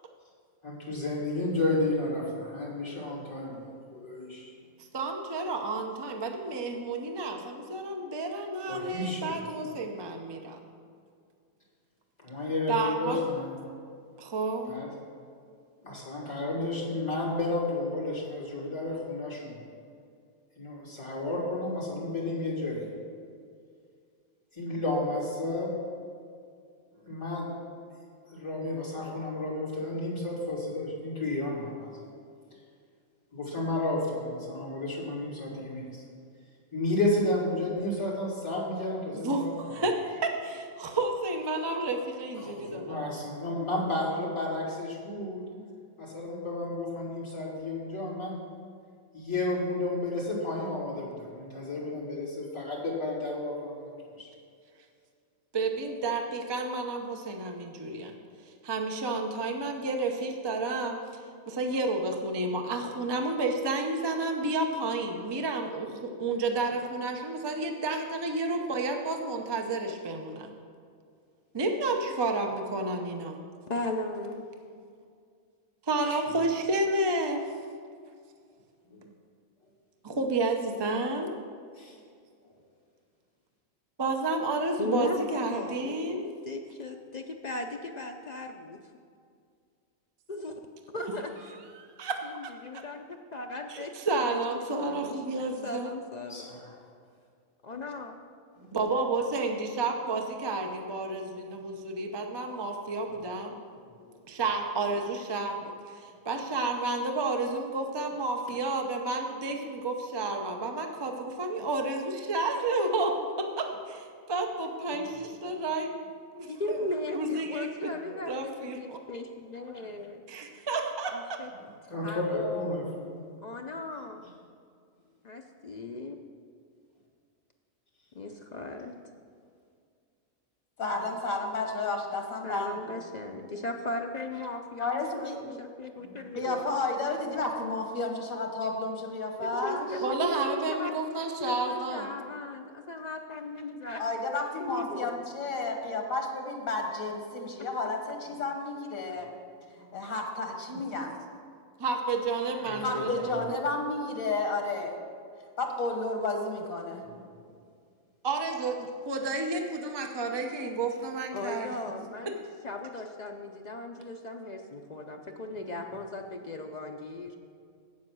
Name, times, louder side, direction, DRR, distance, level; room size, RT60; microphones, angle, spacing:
voice 1, 0.6-3.7 3.9-4.5 8.7-9.7 12.2-13.6 14.7-14.9 15.8-19.6 20.6-22.8 24.5-25.7 27.1-27.5 28.3-31.9 33.3-36.0 36.7-39.5 42.3-45.4 46.0-48.4 49.1-53.9 54.2-54.3 76.0-76.2 78.9-79.1 81.8-81.9 96.3-96.8 98.6-98.8 101.3-101.5 104.0-104.1 121.9-123.2 136.0-136.2 149.8-149.9 152.5-153.2 157.0-157.2, left 2 dB, 20° left, -8 dB, 3.0 m, -32 dB
voice 2, 4.8-10.6 12.7-13.2 14.2-14.8 39.2-43.0 55.5-58.2 58.6-61.0 61.5-70.5 71.5-73.4 75.9-77.4 80.0-81.3 84.0-86.3 91.8-92.2 93.7-95.9 98.7-103.5 104.3-116.0 116.4-116.8 117.1-119.0 120.3-121.1 140.0-142.1 151.8-153.4 158.2-161.7 162.3-162.4, right 2 dB, 25° right, 3 dB, 0.6 m, -31 dB
voice 3, 73.7-74.4 84.8-88.8 90.3-90.6 90.9-91.6 92.2-93.0 93.3-96.5 97.6-98.2 116.5-120.2 121.1-121.5 121.8-122.7 123.4-124.3 125.2-126.2 128.1-128.9 132.4-136.6 139.4-140.9 141.4-144.0 144.6-145.1 147.6-147.7 161.3-162.4 162.6-167.3, left 2 dB, 55° left, 3 dB, 0.4 m, -37 dB
voice 4, 130.8-132.9 134.8-135.6 136.3-139.9 144.0-149.3 149.9-151.1 152.8-154.9 155.6-157.0, left 3 dB, 90° left, 3 dB, 1.7 m, -32 dB
8.5 x 7.5 x 6.1 m, 2.2 s
omnidirectional pair, 1.4 m